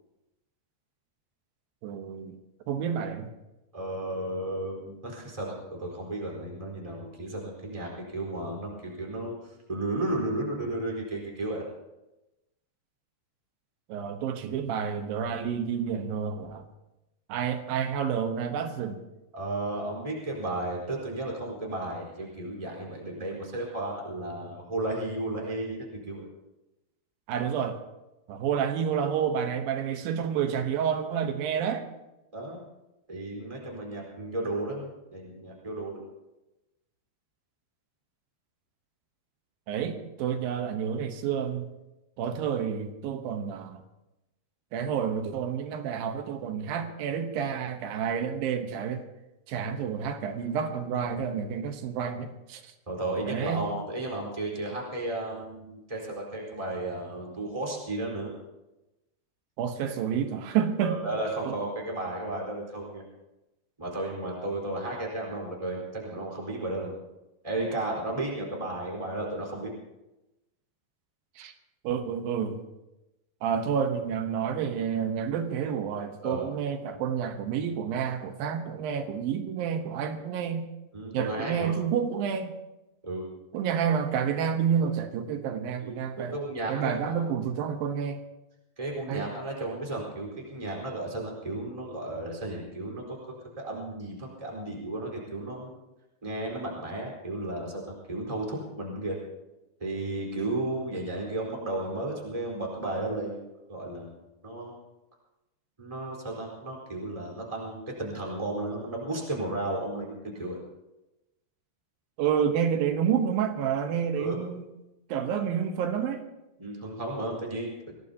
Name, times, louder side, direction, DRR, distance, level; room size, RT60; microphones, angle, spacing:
voice 1, 1.8-2.4 2.7-3.3 13.9-16.7 17.3-19.0 27.3-27.8 28.3-31.9 39.7-41.7 42.2-43.8 44.7-49.0 49.5-52.7 53.2-53.7 59.6-61.5 71.4-71.5 71.8-72.6 73.4-80.7 81.1-82.6 83.5-86.4 86.7-88.2 89.1-89.3 112.2-114.7 115.1-116.2, right 7 dB, 70° right, 7 dB, 2.4 m, -29 dB
voice 2, 3.7-11.6 19.3-26.3 32.3-32.6 33.1-36.0 52.9-58.3 59.9-60.0 60.8-63.0 63.8-66.9 67.4-69.7 76.2-76.4 80.9-81.7 83.0-83.3 85.8-87.2 88.8-93.2 93.6-95.7 96.2-99.2 99.8-104.1 104.4-104.8 105.8-110.6 114.2-114.4 116.6-117.9, right 2 dB, 10° right, -2 dB, 3.7 m, -34 dB
24.5 x 17.5 x 2.8 m, 0.98 s
omnidirectional pair, 5.1 m